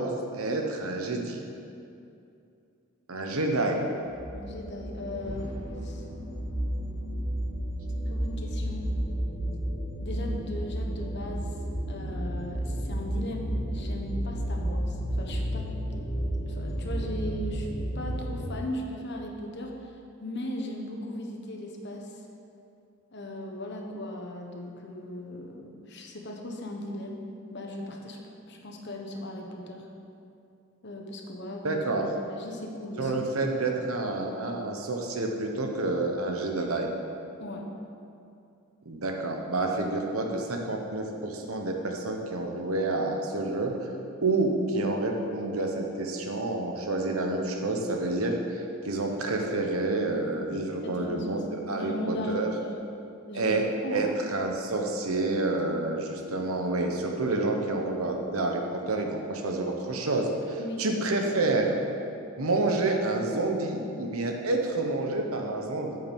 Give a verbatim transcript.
Être un Jedi. Un Jedi. Un Jedi. Euh... Très bonne question. Déjà, déjà de base, euh, c'est un dilemme. J'aime pas Star Wars. Enfin, je suis pas. Enfin, tu vois, je suis pas trop fan. Je préfère Harry Potter, mais j'aime beaucoup visiter l'espace. Euh, voilà quoi. Donc, euh, je sais pas trop. C'est un dilemme. Bah, je vais partir. Je pense quand même sur Harry Potter. Euh, parce que voilà, quoi, la D'accord. magie c'est cool Sur le aussi. fait d'être un, un- un sorcier plutôt qu'un Jedi. Ouais. D'accord. Bah, figure-toi que cinquante-neuf pour cent des personnes qui ont joué à ce jeu ou qui ont répondu à cette question ont choisi la même chose. Ça veut dire qu'ils ont préféré euh, vivre dans Être le un monde de dans Harry le monde d'Harry Potter Potter. J'aime et beaucoup. être un sorcier, euh, justement, oui. Surtout les gens qui ont regardé Harry Potter, ils vont pas choisir autre chose. Oui. Tu préfères manger un zombie ou bien être mangé par un zombie?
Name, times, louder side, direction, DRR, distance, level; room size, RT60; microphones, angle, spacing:
voice 1, 0.0-1.4 3.1-3.9 31.6-32.1 33.0-36.9 38.8-43.7 44.2-52.5 53.3-53.6 53.9-61.8 62.4-66.0, right 2 dB, 90° right, 2 dB, 1.2 m, -29 dB
sound 1, 4.1-18.5, right 1 dB, 25° left, 2.8 m, -32 dB
voice 2, 4.3-5.5 5.8-6.0 8.1-8.9 10.0-11.6 11.9-15.7 16.3-22.2 23.1-27.2 27.5-28.2 28.5-29.9 30.8-33.2 37.4-37.7 50.8-51.4 51.7-52.8 53.3-53.6 53.8-54.1 60.6-60.8, left 1 dB, 55° left, 1 dB, 1.3 m, -38 dB
8.9 x 6.5 x 7.3 m, 2.6 s
head